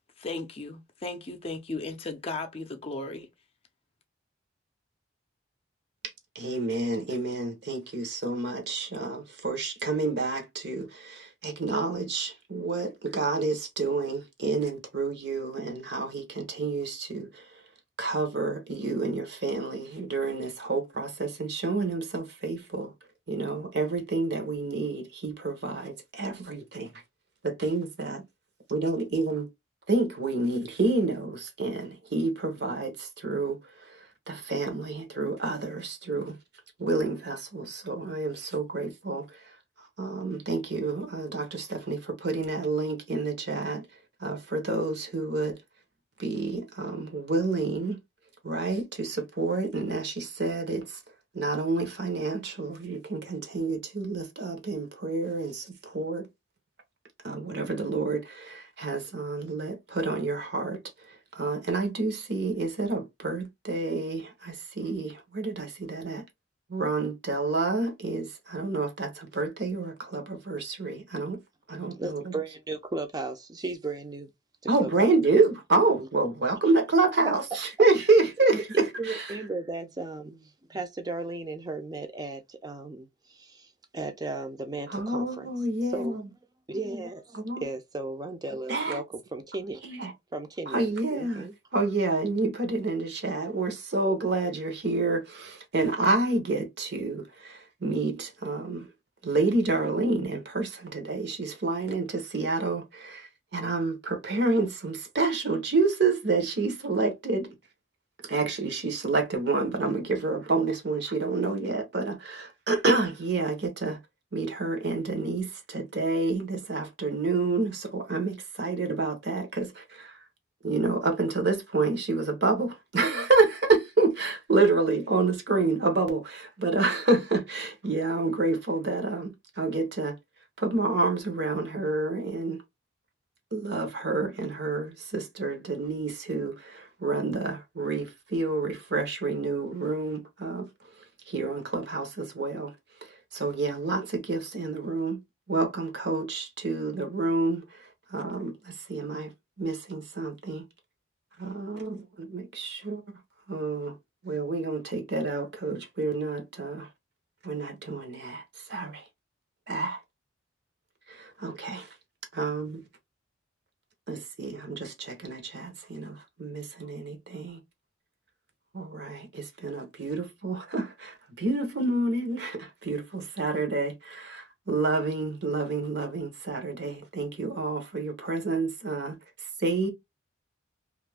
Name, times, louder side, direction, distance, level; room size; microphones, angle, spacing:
voice 1, 0.2-3.3, left 3 dB, 30° left, 0.5 m, -36 dB
voice 2, 6.3-17.6 18.0-22.9 23.3-26.9 27.4-28.2 28.7-29.5 29.9-36.4 36.8-43.8 44.2-45.6 46.2-48.0 48.4-51.0 51.3-56.3 57.2-60.8 61.1-66.2 66.7-71.4 71.7-72.4 74.7-79.4 84.9-86.2 87.3-87.7 88.7-89.0 89.8-90.1 90.7-91.5 91.7-98.9 99.2-107.5 108.2-114.0 114.3-120.2 120.6-130.2 130.6-132.6 133.5-140.7 141.3-142.7 143.0-145.2 145.5-149.3 149.6-150.6 151.4-153.0 153.5-154.0 154.2-156.9 157.4-159.0 159.7-160.0 161.1-161.9 162.3-162.8 164.1-167.6 168.7-179.9, right 3 dB, 60° right, 0.9 m, -29 dB
voice 3, 71.9-74.3 74.8-75.1 76.0-76.1 78.5-80.3 80.7-85.5 85.9-86.2 86.7-89.8 90.3-90.8 91.1-91.5, right 2 dB, 20° right, 0.5 m, -35 dB
2.6 x 2.5 x 3.3 m
head